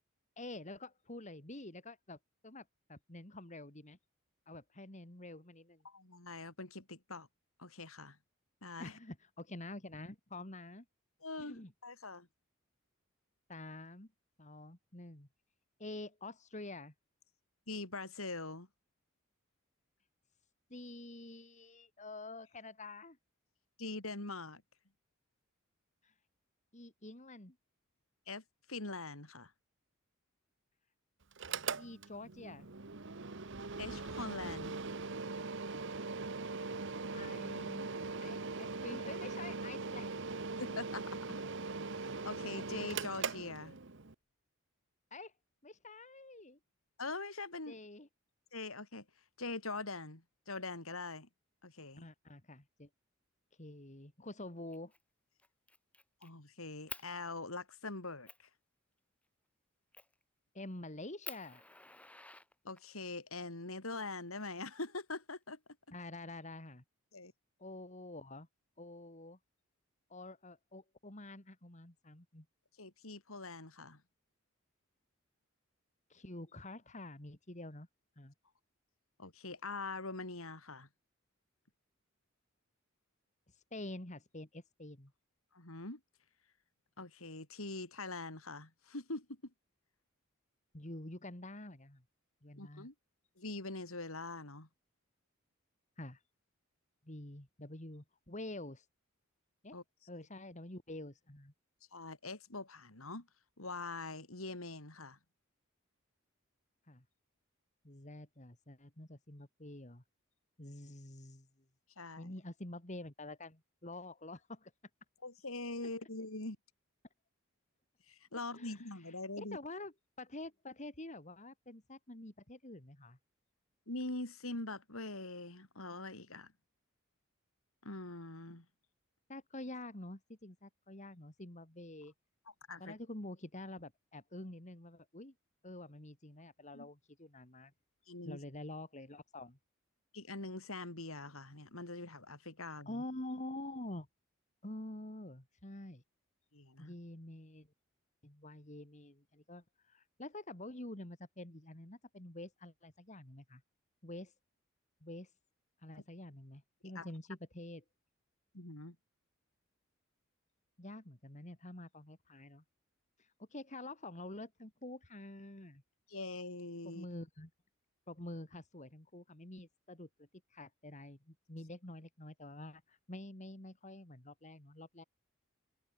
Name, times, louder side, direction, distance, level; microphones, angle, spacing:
voice 1, 0.4-2.2 2.4-4.0 4.5-5.8 8.8-10.8 11.4-11.7 13.5-14.1 14.4-15.3 15.8-16.9 20.7-23.2 26.0-26.1 26.7-27.6 31.8-32.7 37.1-37.8 38.2-40.2 45.1-45.3 45.6-46.6 47.7-48.1 52.0-52.9 53.6-54.9 60.5-61.6 65.9-66.8 67.6-68.5 68.8-69.4 70.1-72.4 76.1-77.9 78.2-78.3 83.7-85.1 90.7-92.0 92.4-92.9 96.0-96.2 97.1-98.8 99.6-99.8 100.1-101.5 106.9-107.0 107.8-110.0 110.6-111.5 112.2-114.7 118.5-118.8 119.4-123.2 129.3-132.1 132.8-135.3 135.6-137.7 138.2-139.6 142.7-144.1 144.6-146.0 146.8-147.7 148.2-153.6 154.0-154.3 155.0-155.3 155.8-157.8 160.8-162.6 163.4-165.8 166.8-167.5 168.1-175.0, left 2 dB, 35° left, 2.9 m, -48 dB
voice 2, 5.8-7.3 7.6-8.2 8.6-9.0 11.2-12.3 17.7-18.7 23.8-24.6 28.3-28.4 28.7-29.5 33.8-34.8 40.6-41.0 41.9-43.8 47.0-47.8 48.5-49.0 49.4-51.3 51.6-52.1 56.2-58.3 62.6-65.6 67.1-67.3 72.8-74.0 79.2-80.9 85.5-86.0 87.0-89.3 92.6-92.9 93.4-94.7 99.7-99.8 101.9-103.3 103.6-105.2 112.0-112.3 115.2-116.6 118.1-119.6 123.9-126.5 127.8-128.6 132.7-132.9 136.7-136.9 138.1-138.4 140.1-143.0 146.5-146.9 156.9-157.1 158.5-159.0 166.1-167.0, left 3 dB, 80° left, 4.4 m, -43 dB
Mechanical fan, 31.3-44.1, right 4 dB, 60° right, 1.4 m, -41 dB
Fire, 54.7-55.0 55.4-56.3 56.9-57.1 57.7-57.8 58.3-58.5 59.9-60.2 60.7-60.8 61.2-63.0 64.1-65.0, left 2 dB, 5° left, 1.8 m, -50 dB
head